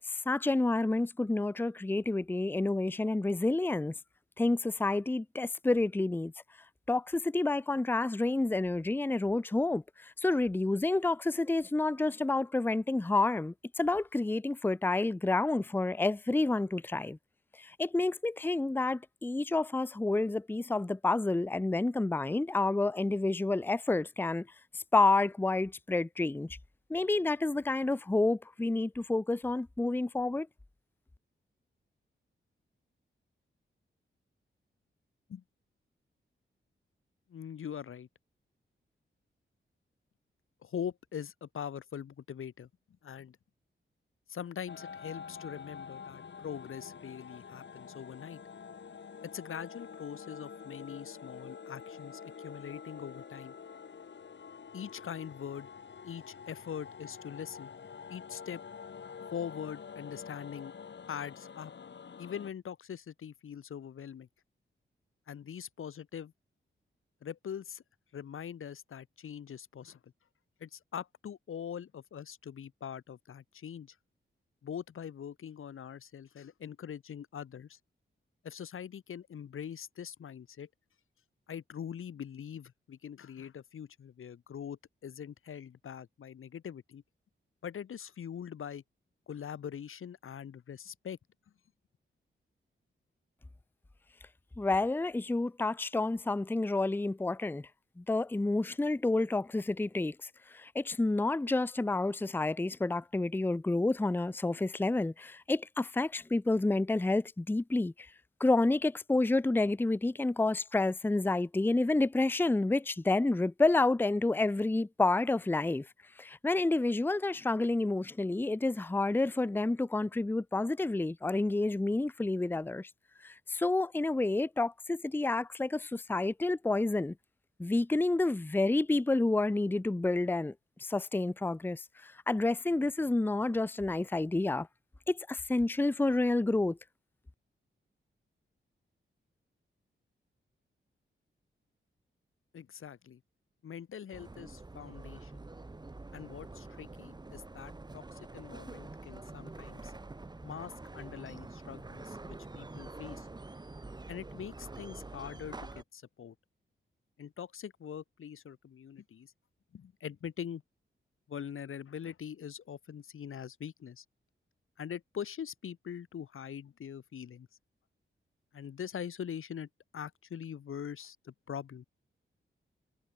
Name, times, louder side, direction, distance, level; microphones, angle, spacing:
voice 1, 0.0-3.9 4.4-6.3 6.9-17.2 17.5-24.5 24.7-26.6 26.9-30.5 94.6-97.7 98.0-108.1 108.4-115.9 116.2-122.9 123.2-127.1 127.6-130.5 130.8-134.7 135.1-136.8, left 2 dB, 10° left, 0.6 m, -29 dB
voice 2, 37.3-38.1 40.6-42.7 43.0-43.4 44.3-48.4 49.2-53.5 54.7-55.7 56.0-57.7 58.1-58.6 59.3-60.7 61.1-61.7 62.2-64.3 65.3-66.3 67.2-67.8 68.1-70.1 70.6-74.0 74.6-77.8 78.4-80.7 81.5-87.0 87.6-88.8 89.3-91.2 142.5-143.2 143.6-145.3 146.1-149.9 150.4-153.3 154.1-156.3 157.2-159.3 159.7-160.6 161.3-164.0 164.8-167.5 168.5-169.7 169.9-171.8, left 8 dB, 85° left, 2.2 m, -43 dB
sound 1, 44.7-62.5, left 6 dB, 60° left, 3.5 m, -47 dB
sound 2, 144.1-155.8, right 2 dB, 20° right, 1.9 m, -46 dB
wide cardioid pair, 120°, 21 cm